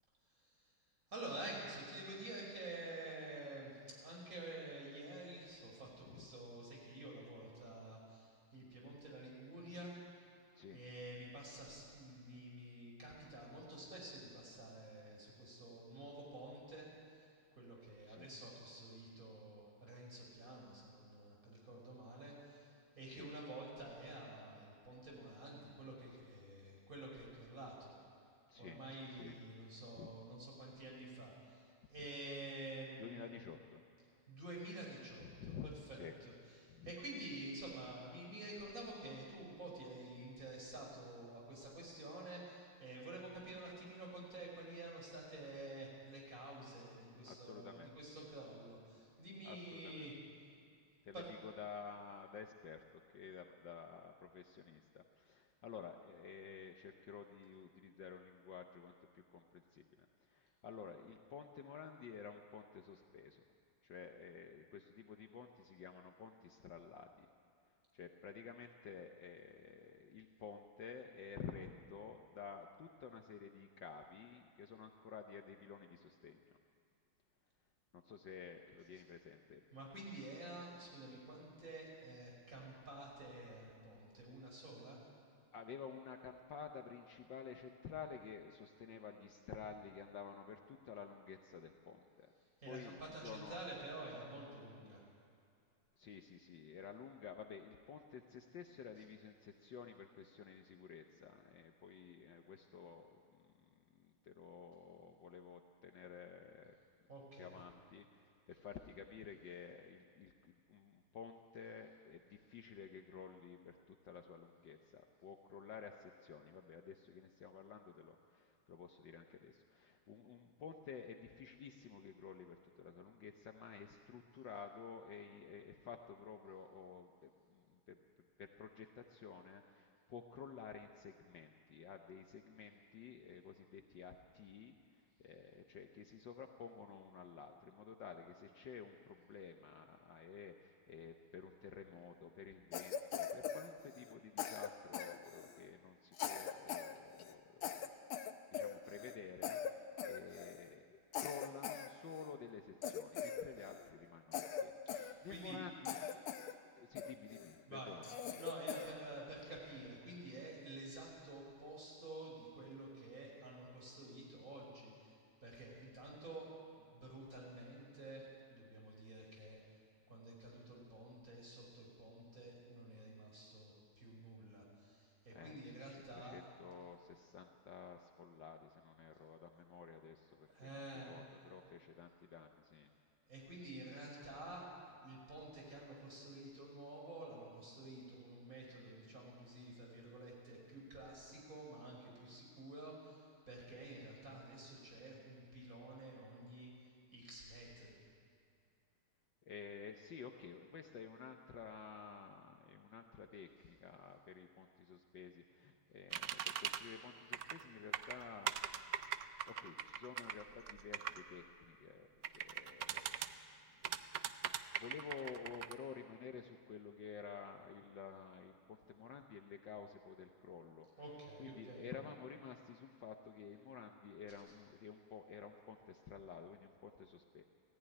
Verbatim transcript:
Allora, ecco, se ti devo dire che anche ieri ho fatto questo, sai che io lavoro tra il Piemonte e la Liguria Sì. e mi passa, mi, mi capita molto spesso di passare su questo nuovo ponte, quello che Sì. adesso ha costruito Renzo Piano, se non ricordo male, e che una volta era il Ponte Morandi, quello che, quello che è crollato Sì, sì, sì. ormai non so, non so quanti anni fa. E duemiladiciotto. duemiladiciotto, Sì. perfetto. E quindi insomma mi, mi ricordavo che tu un po' ti eri interessato a questa questione e volevo capire un attimino con te quali erano state le cause di questo, di Assolutamente. questo crollo. Assolutamente. Dimmi. Te lo dico par- da, da esperto che da, da professionista. Allora, eh, cercherò di utilizzare un linguaggio quanto più comprensibile. Allora, il ponte Morandi era un ponte sospeso, cioè eh, questo tipo di ponti si chiamano ponti strallati, cioè praticamente eh, il ponte è retto da tutta una serie di cavi che sono ancorati a dei piloni di sostegno. Non so se lo tieni presente. Ma quindi era, scusami, quante eh, campate era il ponte? Una sola? Aveva una campata principale centrale che sosteneva gli stralli che andavano per tutta la lunghezza del ponte. E la Poi ci campata sono. centrale però era molto lunga. Sì, sì, sì, era lunga. Vabbè, il ponte in se stesso era diviso in sezioni per questioni di sicurezza e poi eh, questo mh, te lo volevo tenere Ok. più avanti per farti capire che il- il- un ponte è difficile che crolli per tutta la sua lunghezza, può crollare a sezioni. Vabbè, adesso che ne stiamo parlando te lo, te lo posso dire anche adesso. Un, un ponte è difficilissimo che crolli per tutta la sua lunghezza, ma è strutturato e è, è fatto proprio oh, per, per- per progettazione, può crollare in segmenti, ha dei segmenti eh, cosiddetti A T, eh, cioè che si sovrappongono uno all'altro, in modo tale che se c'è un problema eh, eh, per un terremoto, per il vento, per qualunque tipo di disastro eh, che non si può, eh, diciamo, prevedere, eh, crollano solo delle sezioni, mentre le altre rimangono in piedi. Nel Quindi, Morandi, eh, sì, dimmi, dimmi, vai, perdonami. no, era per, per capire, quindi è l'esatto opposto di quello che hanno costruito oggi, perché intanto brutalmente dobbiamo dire che quando è caduto il ponte, sotto il ponte non è rimasto più nulla e Eh, quindi in realtà cinquecentosessanta sfollati, se non erro, vado a memoria adesso perché non ricordo, eh, però fece tanti danni, sì. e quindi in realtà il ponte che hanno costruito nuovo l'hanno costruito con un metodo, diciamo così, tra virgolette, più classico ma anche più sicuro, perché in realtà adesso c'è un pilone ogni X metri. Eh, sì, ok, questa è un'altra è un'altra tecnica per i ponti sospesi. Eh, per costruire ponti sospesi in realtà, ok, ci sono in realtà diverse tecniche. Eh, volevo però rimanere su quello che era il, il Ponte Morandi e le cause poi del crollo. Ok, ok. Quindi eravamo rimasti sul fatto che il Morandi era un, che un po', era un ponte strallato, quindi un ponte sospeso.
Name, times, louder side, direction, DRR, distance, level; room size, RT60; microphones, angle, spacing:
voice 1, 1.1-9.9 10.7-27.9 28.6-33.4 34.3-36.3 36.6-50.1 51.1-51.3 79.7-85.0 92.6-95.0 107.1-107.6 154.9-155.6 157.7-158.0 158.3-169.6 170.1-176.4 180.5-181.1 183.3-197.9 221.0-221.9, right 1 dB, 35° right, -3 dB, 5.7 m, -50 dB
voice 2, 28.5-28.8 29.1-29.4 30.0-30.1 33.0-33.8 35.2-36.1 36.7-36.9 47.2-47.9 49.4-50.1 51.0-63.4 63.8-67.3 67.9-76.4 77.9-79.6 85.5-92.3 92.7-93.6 96.0-103.1 103.4-103.5 103.9-106.7 107.4-128.0 128.4-148.2 148.5-158.0 175.3-182.9 199.5-209.0 209.4-212.1 212.3-213.2 213.8-214.0 214.4-220.9 221.4-227.4, left 7 dB, 65° left, 5 dB, 1.4 m, -52 dB
Cough, 142.7-144.1 144.4-145.6 146.1-146.9 147.2-147.3 147.6-149.2 149.4-149.7 150.0-150.6 151.1-152.3 152.8-153.9 154.3-155.6 155.8-156.5 157.0-157.5 158.0-158.9, left 9 dB, 80° left, 1.7 m, -42 dB
sound 1, 206.1-206.8 207.3-207.6 207.9-211.2 212.2-213.3 213.8-215.8, right 10 dB, 90° right, 0.8 m, -40 dB
18.0 x 14.5 x 10.0 m, 2.4 s
omnidirectional pair, 2.4 m